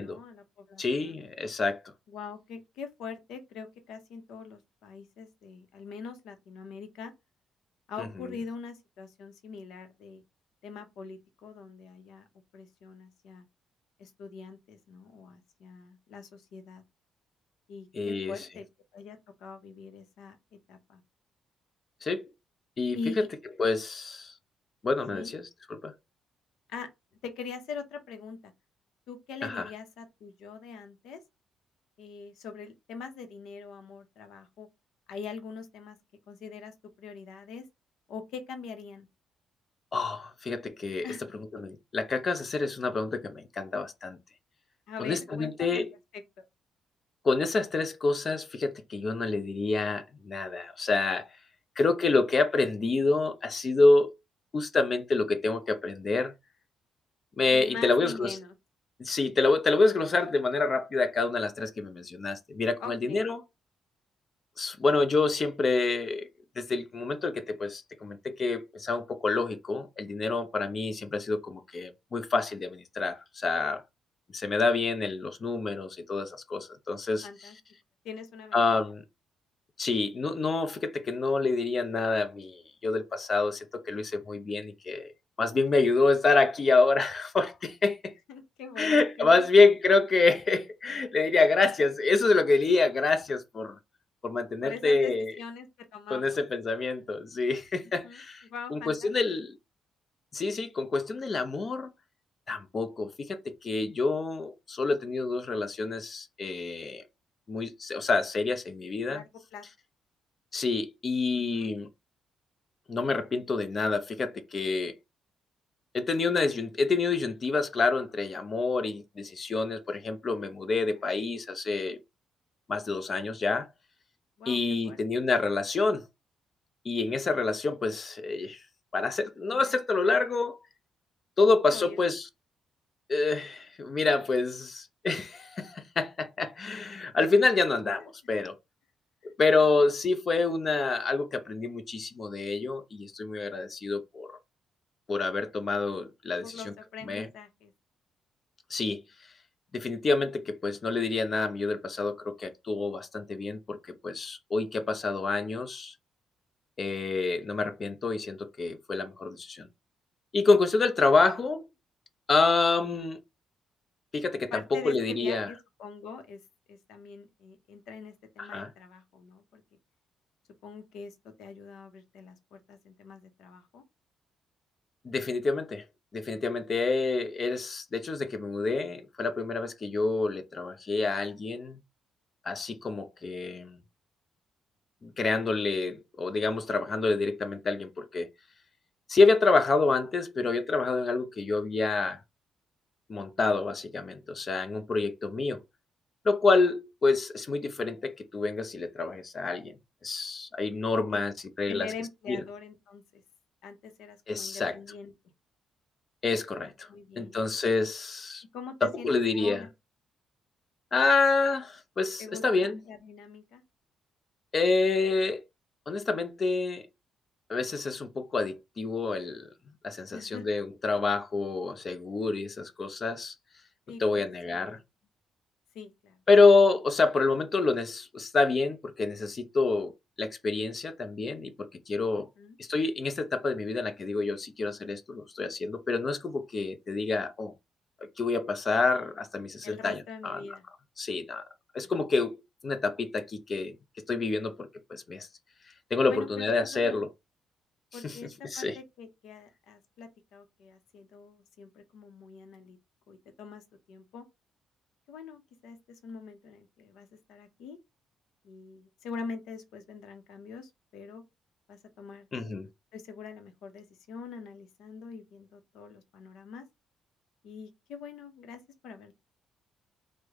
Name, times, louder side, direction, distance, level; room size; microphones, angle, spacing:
voice 1, 0.0-1.2 2.1-7.1 7.9-10.2 10.6-12.3 12.5-13.5 14.0-16.8 17.7-18.7 18.9-20.4 20.7-21.0 22.9-23.3 25.1-25.3 26.7-26.9 27.2-28.5 29.1-31.2 32.0-34.7 35.1-36.0 36.3-37.7 38.1-39.1 41.0-41.2 44.9-45.9 46.1-46.4 57.5-58.5 62.8-63.4 77.2-77.6 78.0-78.8 88.3-89.4 94.6-95.7 95.9-96.4 98.0-99.1 109.1-109.6 111.3-111.7 124.4-124.6 124.8-125.2 129.5-129.7 131.4-132.0 139.2-139.3 139.6-139.9 146.4-147.7 164.5-166.4 166.7-169.6 170.6-173.8 200.9-201.2 201.7-203.2 203.6-205.1 206.6-207.4 208.5-209.7 212.2-213.6 220.1-220.5 223.9-224.8 225.7-226.2 232.4-232.6 239.6-240.6 241.8-241.9 246.1-247.0 247.9-248.3 248.6-252.8 253.1-254.2 255.1-257.8 258.4-261.2 261.7-262.3 262.9-266.7 267.4-269.1, left 5 dB, 85° left, 0.7 m, -43 dB
voice 2, 0.8-1.8 8.0-8.1 17.9-18.4 22.0-22.2 22.8-23.2 23.6-24.3 24.8-25.9 29.4-29.7 39.9-41.1 41.5-44.2 45.0-45.9 47.2-51.3 51.8-54.1 54.5-56.3 57.4-58.4 59.0-63.4 64.6-66.3 66.6-73.8 74.3-77.3 78.5-79.0 79.8-85.1 85.4-88.1 88.8-93.8 94.2-95.3 96.1-98.4 98.7-99.5 100.3-101.9 102.5-107.0 107.5-109.2 110.5-111.9 112.9-114.9 115.9-122.0 122.7-123.7 124.5-126.0 126.8-128.6 128.9-130.6 131.4-132.3 133.1-138.6 139.2-144.4 145.1-146.4 147.1-147.3 148.7-149.0 149.7-153.8 154.0-155.9 156.8-159.7 160.3-161.6 162.3-163.2 164.1-165.5 168.4-168.7 175.0-175.8 176.1-181.8 182.5-183.7 185.0-188.3 189.1-192.2 193.1-195.6 196.2-199.8 200.0-201.3 201.6-201.9 202.3-202.4 204.3-204.8 206.2-206.9 207.2-208.4 208.8-209.6 210.9-212.8 214.5-215.4 215.9-216.9 217.5-219.5 219.8-223.3 224.0-224.8 226.3-229.9 230.2-232.3 232.6-237.5 238.2-240.4 241.0-241.4 241.7-243.8 244.1-245.3 245.9-247.1 248.0-248.2 248.4-248.8 262.3-262.7, left 3 dB, 40° left, 0.5 m, -27 dB
3.1 x 2.1 x 3.4 m
cardioid pair, 90°, 0 cm